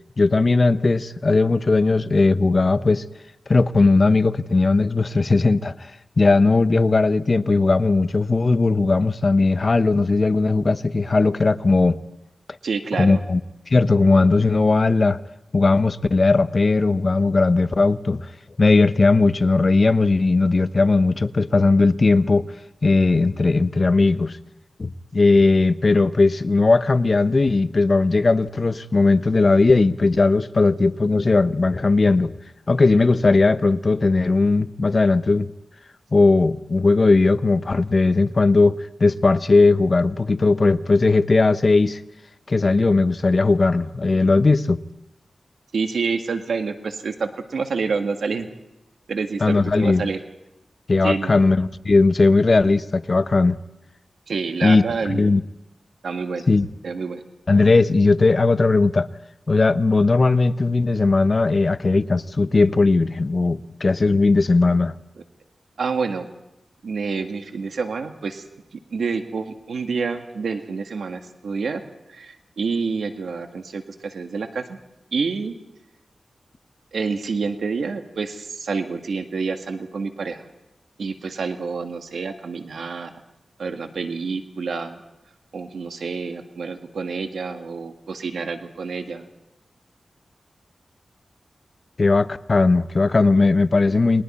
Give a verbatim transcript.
Yo también antes, hace muchos años, eh, jugaba pues, pero con un amigo que tenía un Xbox trescientos sesenta. Ya no volví a jugar hace tiempo y jugábamos mucho fútbol, jugamos también Halo. No sé si alguna vez jugaste que Halo que era como, Sí, claro. como, cierto, como dándose una bala. Jugábamos pelea de rapero, jugábamos Grand Theft Auto. Me divertía mucho, nos reíamos y, nos divertíamos mucho pues pasando el tiempo eh, entre, entre amigos. Eh, pero pues uno va cambiando y pues van llegando otros momentos de la vida y pues ya los pasatiempos no se van, van cambiando. Aunque sí me gustaría de pronto tener un, más adelante un, o un juego de video como para de vez en cuando desparche, jugar un poquito, por ejemplo ese G T A seis que salió, me gustaría jugarlo. Eh, ¿lo has visto? Sí, sí, he visto el trailer. Pues está próximo a salir o no ha salido. Pero sí Ah, está no ha próximo a salido. salir. Qué bacano, Sí, me, sí, se ve muy realista, qué bacano. sí, la Y verdad eh, está muy bueno. sí. Está muy bueno. Andrés, y yo te hago otra pregunta. O sea, vos normalmente un fin de semana, eh, ¿a qué dedicas tu tiempo libre? ¿O qué haces un fin de semana? Ah, bueno, eh, mi fin de semana, pues dedico un día del fin de semana a estudiar y ayudar en ciertos quehaceres de la casa. Y el siguiente día, pues salgo, el siguiente día salgo con mi pareja. Y pues salgo, no sé, a caminar, a ver una película, o no sé, a comer algo con ella, o cocinar algo con ella. Qué bacano, qué bacano. Me, me parece muy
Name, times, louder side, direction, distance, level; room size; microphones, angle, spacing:
voice 1, 0.2-3.1 3.5-5.9 6.2-12.0 13.0-13.4 13.7-15.2 15.5-18.3 18.6-22.4 22.8-24.4 24.8-32.4 32.7-35.5 36.1-42.0 42.5-44.8 49.4-50.1 50.9-53.6 54.6-54.8 55.1-55.4 56.5-56.7 57.5-59.1 59.5-64.9 92.0-94.2, left 3 dB, 50° left, 0.9 m, -18 dB
voice 2, 12.6-13.2 45.7-48.5 49.1-50.2 51.0-51.4 54.3-55.2 56.0-56.5 56.8-57.2 65.8-66.3 66.8-68.4 68.7-71.8 72.1-74.8 75.1-75.6 76.9-80.4 81.0-83.1 83.6-85.0 85.5-89.3, right 4 dB, 90° right, 1.6 m, -28 dB
29.5 x 22.0 x 4.3 m
cardioid pair, 65°, 0 cm